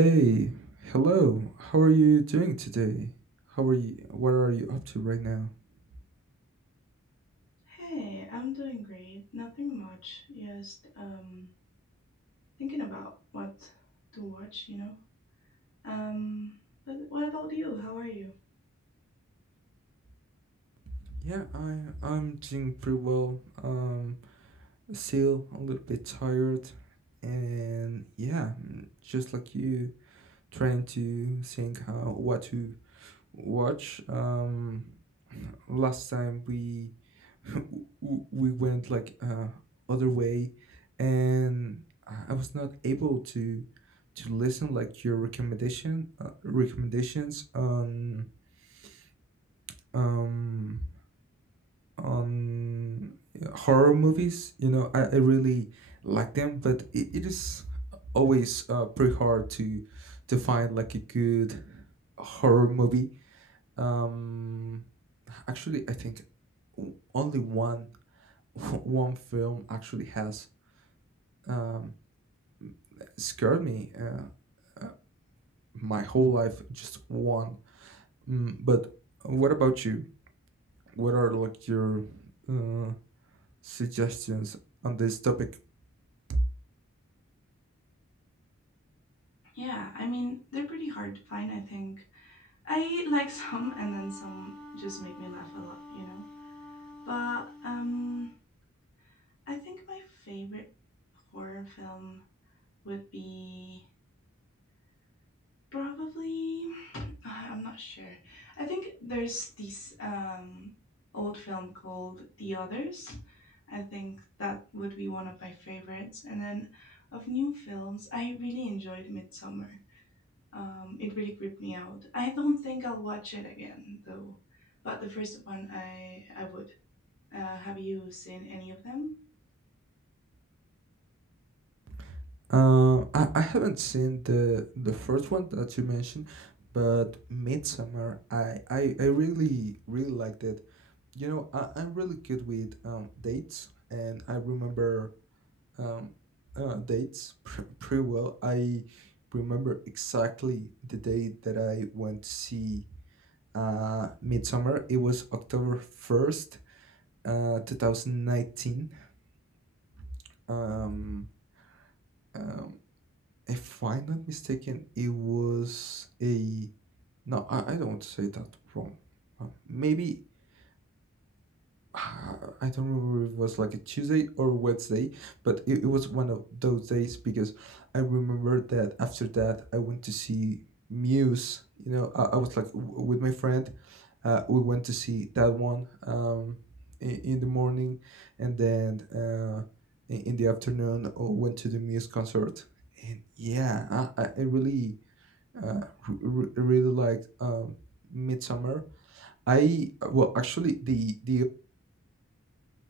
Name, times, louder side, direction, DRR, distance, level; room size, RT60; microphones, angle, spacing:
voice 1, 0.0-3.1 3.5-5.5 21.2-24.1 24.9-26.7 27.2-29.9 30.5-32.7 33.0-33.1 33.4-34.9 35.3-36.9 37.4-39.5 39.9-40.5 41.0-41.8 42.1-43.6 44.2-48.3 49.9-50.8 52.0-57.6 58.1-61.8 62.2-63.1 63.8-64.8 65.3-66.1 66.8-67.9 68.6-70.4 71.5-71.9 72.6-72.7 73.2-74.3 74.8-74.9 75.8-77.6 77.8-78.0 78.3-78.8 79.2-80.0 81.0-82.2 82.5-82.9 83.6-84.6 84.8-85.3 86.3-86.4 132.0-132.1 132.5-136.5 136.7-140.5 141.2-143.7 143.9-145.1 145.8-146.1 146.6-148.8 149.3-152.8 153.5-155.2 155.5-156.4 157.2-159.0 160.5-161.3 162.3-162.7 163.5-166.7 167.3-168.5 168.7-168.9 169.4-170.1 171.9-180.6 180.9-181.6 181.9-183.6 183.9-186.6 187.0-189.6 190.1-192.5 193.0-194.9 195.5-197.7 198.1-198.8 199.1-201.4, right 4 dB, 60° right, 9 dB, 0.4 m, -28 dB
voice 2, 7.7-11.5 12.6-13.7 14.1-15.0 15.8-16.5 16.9-18.3 89.5-96.2 97.1-98.3 99.5-100.7 101.3-102.2 102.8-103.8 105.7-110.7 111.1-113.2 113.7-119.8 120.5-124.3 124.8-126.6 127.3-129.2, left 1 dB, 70° left, -5 dB, 1.3 m, -37 dB
Wind instrument woodwind instrument, 92.9-98.3, left 1 dB, 5° left, 0.7 m, -47 dB
3.0 x 2.1 x 2.7 m, 0.34 s
head